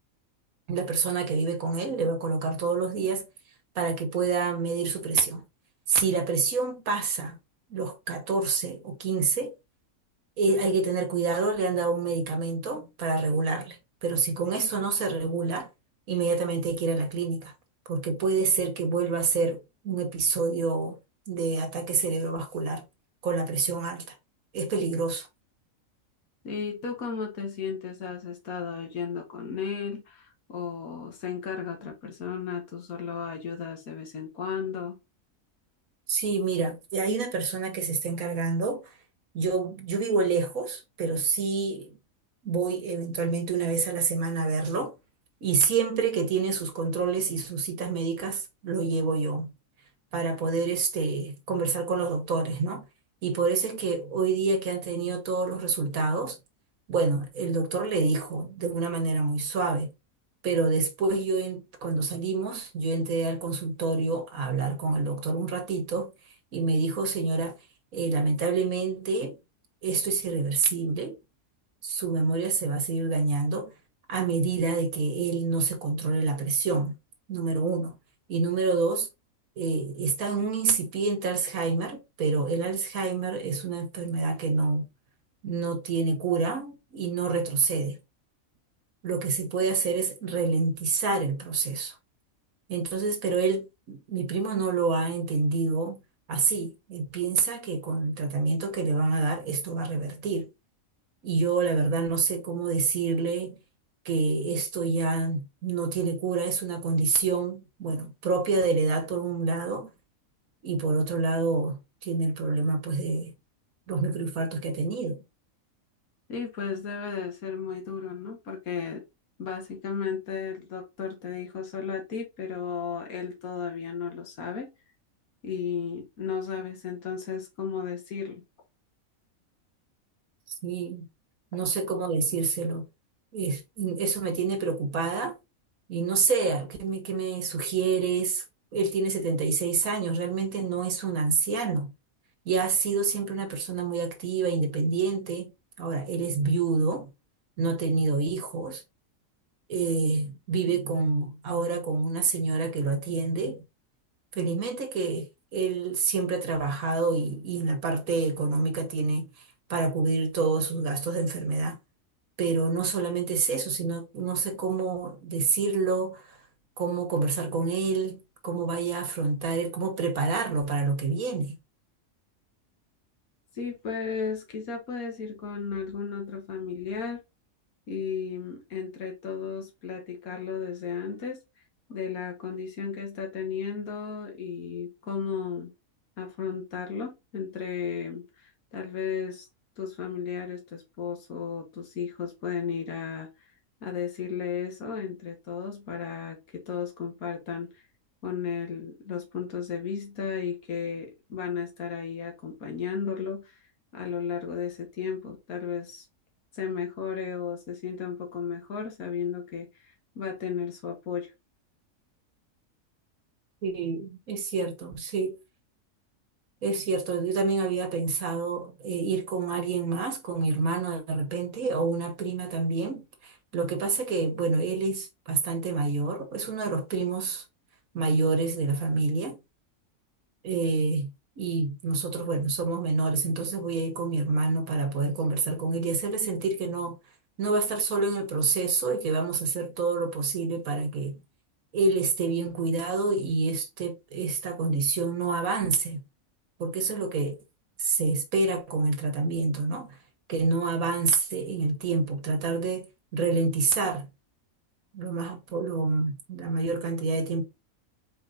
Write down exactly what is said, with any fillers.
La persona que vive con él le va a colocar todos los días para que pueda medir su presión. Si la presión pasa los catorce o quince, eh, hay que tener cuidado, le han dado un medicamento para regularle. Pero si con esto no se regula, inmediatamente hay que ir a la clínica, porque puede ser que vuelva a ser un episodio de ataque cerebrovascular con la presión alta. Es peligroso. ¿Y tú cómo te sientes? ¿Has estado yendo con él o se encarga otra persona? ¿Tú solo ayudas de vez en cuando? Sí, mira, hay una persona que se está encargando. Yo, yo vivo lejos, pero sí voy eventualmente una vez a la semana a verlo. Y siempre que tiene sus controles y sus citas médicas, lo llevo yo para poder este, conversar con los doctores, ¿no? Y por eso es que hoy día que han tenido todos los resultados, bueno, el doctor le dijo de una manera muy suave, pero después yo, en- cuando salimos, yo entré al consultorio a hablar con el doctor un ratito y me dijo, señora, eh, lamentablemente esto es irreversible, su memoria se va a seguir dañando a medida de que él no se controle la presión, número uno. Y número dos, eh, está en un incipiente Alzheimer, pero el Alzheimer es una enfermedad que no, no tiene cura y no retrocede. Lo que se puede hacer es ralentizar el proceso. Entonces, pero él, mi primo no lo ha entendido así. Él piensa que con el tratamiento que le van a dar, esto va a revertir. Y yo la verdad no sé cómo decirle que esto ya no tiene cura, es una condición, bueno, propia de la edad por un lado, y por otro lado tiene el problema pues de los microinfartos que ha tenido. Sí, pues debe de ser muy duro, ¿no? Porque básicamente el doctor te dijo solo a ti, pero él todavía no lo sabe y no sabes entonces cómo decirlo. Sí, no sé cómo decírselo. Es- eso me tiene preocupada y no sé, ¿qué me, qué me sugieres? Él tiene setenta y seis años, realmente no es un anciano. Y ha sido siempre una persona muy activa, independiente. Ahora, él es viudo, no ha tenido hijos, eh, vive con, ahora con una señora que lo atiende. Felizmente que él siempre ha trabajado y, y en la parte económica tiene para cubrir todos sus gastos de enfermedad. Pero no solamente es eso, sino no sé cómo decirlo, cómo conversar con él, cómo vaya a afrontar él, cómo prepararlo para lo que viene. Sí, pues quizá puedes ir con algún otro familiar y entre todos platicarlo desde antes de la condición que está teniendo y cómo afrontarlo entre tal vez tus familiares, tu esposo, tus hijos pueden ir a, a decirle eso entre todos para que todos compartan con él los puntos de vista y que van a estar ahí acompañándolo a lo largo de ese tiempo. Tal vez se mejore o se sienta un poco mejor sabiendo que va a tener su apoyo. Sí, es cierto, sí, es cierto. Yo también había pensado eh, ir con alguien más, con mi hermano de repente, o una prima también. Lo que pasa que, bueno, él es bastante mayor, es uno de los primos mayores de la familia, eh, y nosotros, bueno, somos menores, entonces voy a ir con mi hermano para poder conversar con él y hacerle sentir que no, no va a estar solo en el proceso y que vamos a hacer todo lo posible para que él esté bien cuidado y este, esta condición no avance, porque eso es lo que se espera con el tratamiento, ¿no? Que no avance en el tiempo, tratar de ralentizar lo más, por lo- la mayor cantidad de tiempo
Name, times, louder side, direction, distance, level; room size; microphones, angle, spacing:
voice 1, 0.7-3.3 3.7-5.4 5.9-7.4 7.7-9.5 10.4-15.7 16.1-17.5 17.9-21.0 21.3-22.8 23.2-24.2 24.5-25.3 36.1-38.8 39.3-42.0 42.4-44.9 45.4-49.5 50.1-52.8 53.2-56.4 56.9-59.9 60.4-66.1 66.5-67.5 67.9-69.4 69.8-71.2 71.8-73.7 74.1-77.0 77.3-78.0 78.3-79.1 79.6-84.8 85.4-88.0 89.0-91.9 92.7-96.0 96.3-100.5 101.2-103.6 104.0-109.9 110.6-113.3 113.9-115.2 130.6-131.1 131.5-132.9 133.3-135.4 135.9-138.4 138.7-141.9 142.5-145.5 145.8-147.1 147.6-148.8 149.7-153.6 154.3-155.3 155.5-159.3 159.7-161.8 162.4-166.4 166.8-171.6 213.6-215.4 216.6-227.4 227.9-229.4 230.4-231.1 231.4-237.0 237.4-241.2 241.7-246.0 246.6-247.3 247.8-250.0 250.3-252.9 253.1-254.1 254.9-257.4, right 4 dB, 80° right, 1.5 m, -27 dB
voice 2, 26.4-35.0 116.3-119.0 119.4-124.7 125.4-128.4 173.5-177.2 177.9-181.4 181.9-185.7 186.2-189.5 189.8-193.5 193.8-197.8 198.2-203.6 203.9-206.0 206.5-211.3, left 6 dB, 85° left, 1.7 m, -34 dB
4.6 x 4.4 x 2.6 m
omnidirectional pair, 1.5 m